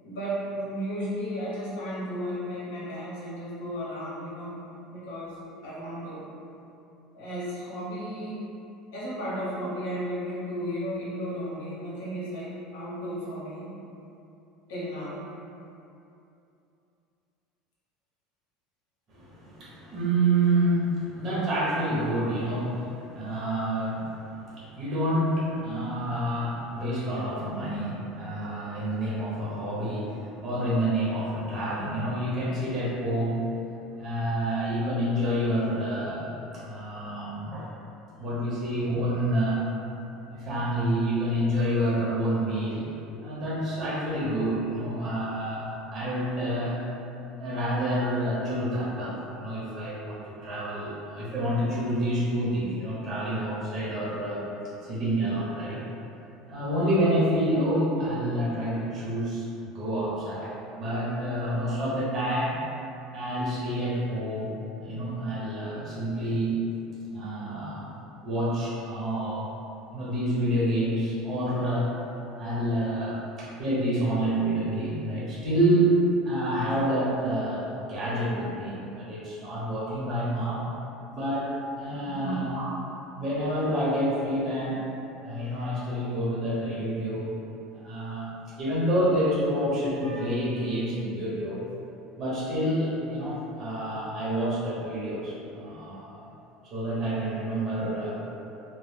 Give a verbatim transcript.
But usually I just can't go and pack my bags and just go around, you know, because I want to, as hobby, as a part of hobby, I'm limited to, you know, indoor only. Nothing is like outdoor for me till now. That's actually good, you know. Uh, you don't uh, waste a lot of money uh, in the name of a hobby or in the name of a traveling. You know, you can sit at home, uh, you can enjoy your uh, um, what we say own uh, family. You can enjoy your own meal. Uh, that's actually good, you know. uh, I would uh, rather uh, choose that path, you know, if I want to travel, if I want to choose these two things, you know, traveling outside or uh, sitting alone, right? Uh, only when I feel low, I'll uh, try to choose go outside. But uh, most of the time, I'll stay at home. You know, I'll uh, simply uh, watch, uh, you know, these video games, or uh, I'll uh, play these online video games. Right? Still, uh, have that uh, gadget with me, but it's not working right now. But uh, whenever I get free time, uh, you know, I still go to that uh, YouTube. uh, Even though there is no option to play games in YouTube, but still, you know, uh, I watch that videos, uh, so that I can remember uh,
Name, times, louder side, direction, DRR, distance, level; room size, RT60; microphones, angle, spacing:
voice 1, 0.0-4.6 4.9-6.2 7.1-8.4 8.9-13.7 14.7-15.2 82.0-82.4, equal, 90° left, -8 dB, 0.9 m, -34 dB
voice 2, 19.1-33.5 33.9-36.3 36.5-37.7 38.2-39.7 40.3-42.9 43.2-46.8 47.4-54.4 54.8-55.8 56.5-62.6 63.1-64.5 64.8-66.6 67.1-67.9 68.2-69.5 69.9-71.9 72.4-76.0 76.2-80.6 81.1-81.5 81.8-82.7 83.1-84.8 85.2-87.3 87.7-88.3 88.5-91.6 92.2-96.3 96.6-98.2, right 1 dB, 35° right, -8 dB, 0.8 m, -28 dB
2.0 x 2.0 x 3.2 m, 2.8 s
supercardioid pair, 130°, 0 cm